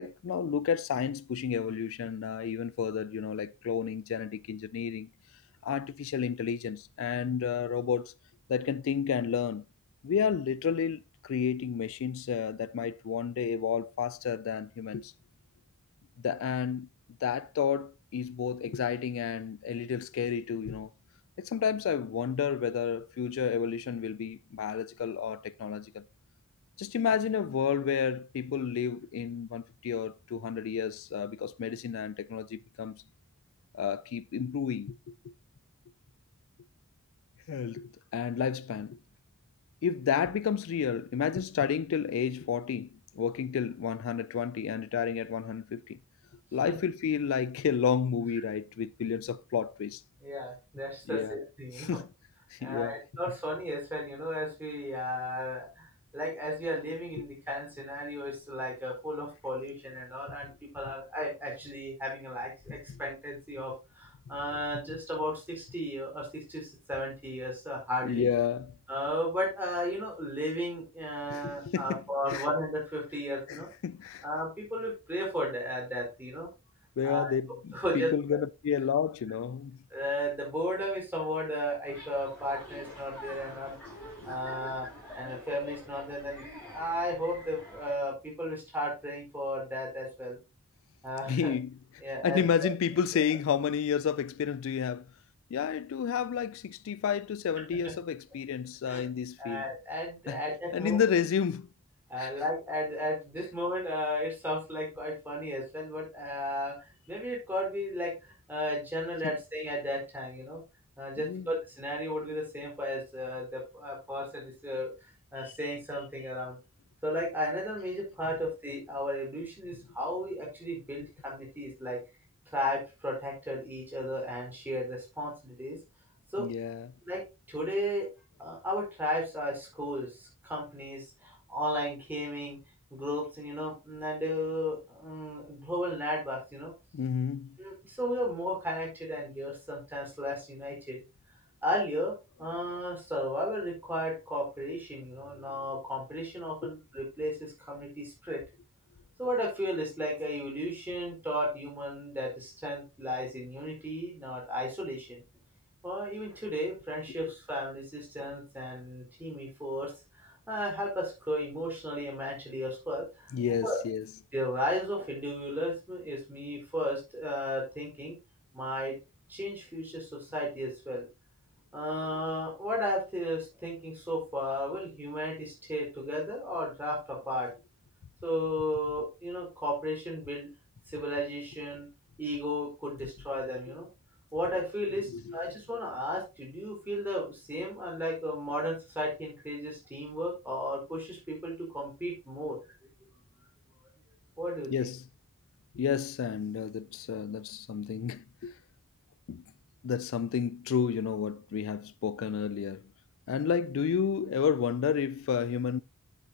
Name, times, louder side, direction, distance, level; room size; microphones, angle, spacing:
voice 1, 0.0-5.1 5.6-8.1 8.5-9.6 10.0-15.1 16.2-16.9 17.2-20.9 21.4-26.0 26.8-33.0 33.7-35.3 37.5-39.0 39.8-46.0 46.5-50.0 51.1-51.3 51.7-52.1 52.5-53.0 57.2-57.3 62.9-63.0 68.0-68.7 71.3-72.0 72.3-72.5 73.5-74.2 77.0-79.8 83.9-84.4 91.3-91.7 92.2-95.1 95.5-99.6 100.3-100.4 100.7-101.7 102.2-102.3 111.2-111.5 115.4-115.5 126.4-126.9 136.9-137.6 146.6-146.7 163.3-164.0 185.0-185.4 194.7-195.0 195.7-198.6 199.3-199.4 199.8-202.8 203.3-205.8, left 7 dB, 65° left, 0.3 m, -31 dB
voice 2, 50.2-52.0 52.6-68.3 68.9-73.7 74.2-76.5 77.0-77.3 77.7-78.1 79.9-83.8 84.2-84.9 85.1-90.4 91.0-91.5 92.0-92.4 98.9-99.0 99.4-101.0 102.1-110.6 111.0-114.9 115.3-116.6 117.0-122.0 122.5-125.8 126.3-126.5 127.1-127.2 127.5-128.1 128.4-132.6 132.9-136.7 137.6-141.0 141.6-148.4 149.2-155.2 155.8-159.9 160.2-163.8 164.3-168.2 168.5-169.0 169.3-171.1 171.7-177.5 178.2-180.5 180.9-181.9 182.2-183.9 184.3-192.6 194.4-194.9, left 1 dB, 10° right, 4.6 m, -34 dB
sound 1, 81.8-88.0, left 1 dB, 5° left, 6.3 m, -46 dB
9.9 x 8.3 x 2.8 m
head